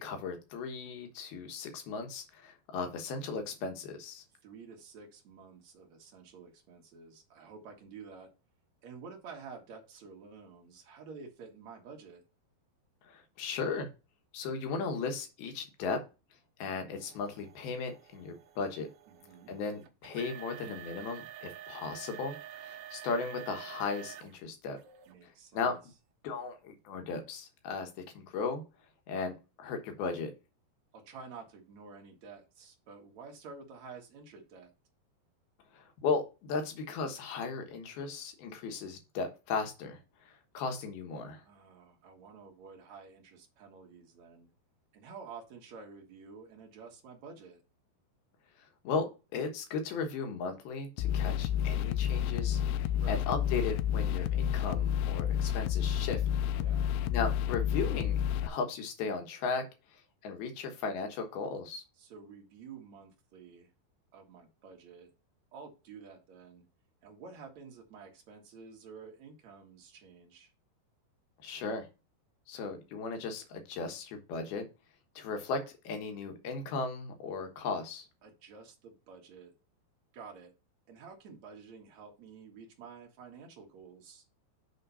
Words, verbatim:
covered three to six months of essential expenses. Three to six months of essential expenses. I hope I can do that. And what if I have debts or loans? How do they fit in my budget? Sure. So you want to list each debt and its monthly payment in your budget, Hmm. and then pay more than a minimum if possible, starting with the highest interest debt. Makes Now, sense. don't ignore debts as they can grow and hurt your budget. I'll try not to ignore any debts, but why start with the highest interest debt? Well, that's because higher interest increases debt faster, costing you more. Oh, I want to avoid high interest penalties then. And how often should I review and adjust my budget? Well, it's good to review monthly to catch any changes and Right. update it when your income or expenses shift. Yeah. Now, reviewing helps you stay on track and reach your financial goals. So review monthly of my budget. I'll do that then. And what happens if my expenses or incomes change? Sure. So, you want to just adjust your budget to reflect any new income or costs. Adjust the budget. Got it. And how can budgeting help me reach my financial goals?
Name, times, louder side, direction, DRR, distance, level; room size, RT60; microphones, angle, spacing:
voice 1, 0.0-4.2 13.0-13.9 14.3-16.0 16.6-18.9 19.5-24.8 25.5-25.8 26.2-27.9 28.1-28.6 29.1-30.3 35.7-40.0 40.3-41.4 48.8-56.2 57.1-59.6 59.9-61.8 71.4-71.9 72.5-74.7 75.2-78.1, left 4 dB, 70° left, 5 dB, 3.0 m, -36 dB
voice 2, 4.4-8.3 8.8-12.2 19.1-19.6 25.1-25.8 30.9-34.7 41.3-44.5 44.9-47.6 52.9-53.3 56.5-57.0 62.0-63.7 64.1-65.1 65.5-66.7 67.0-70.5 78.2-79.5 80.1-80.5 80.9-84.2, right 5 dB, 60° right, 1 dB, 2.0 m, -50 dB
sound 1, 17.0-24.4 24.8-25.2 25.8-25.9 26.5-26.6, right 12 dB, 80° right, 2.6 m, -48 dB
sound 2, 51.0-58.5, left 10 dB, 85° left, 2.7 m, -30 dB
8.0 x 3.8 x 5.4 m, 0.30 s
omnidirectional pair, 4.8 m